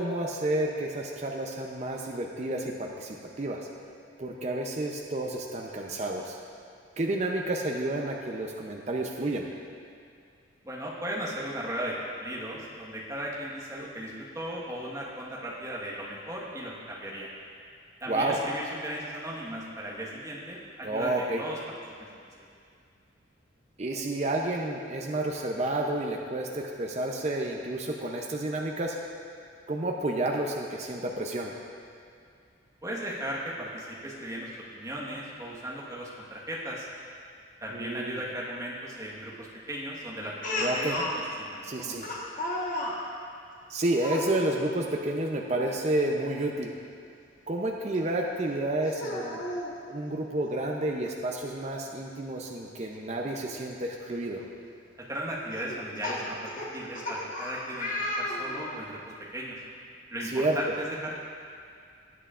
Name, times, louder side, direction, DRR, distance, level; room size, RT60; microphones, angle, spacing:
voice 1, 0.0-3.7 4.2-6.4 7.0-9.5 18.1-18.4 20.8-21.4 23.8-29.0 29.7-31.5 37.7-38.2 40.6-41.0 41.6-42.1 43.7-46.7 47.5-49.4 49.9-54.4 60.2-60.6, right 1 dB, 35° right, 0 dB, 0.6 m, -30 dB
voice 2, 10.6-17.3 18.0-21.6 22.0-22.1 22.4-22.5 32.8-36.9 37.6-41.1 41.4-42.0 55.1-59.0 59.3-59.6 60.1-61.2, right 1 dB, 15° right, -5 dB, 1.3 m, -36 dB
Speech, 40.4-41.2 42.0-43.0 43.9-44.3 45.5-45.8 46.2-46.3 47.9-48.0 48.8-49.7 51.1-51.2 51.5-51.6 53.5-53.6 54.2-54.4 55.5-58.9, left 1 dB, 40° left, 1.3 m, -33 dB
18.0 x 8.0 x 2.5 m, 2.3 s
head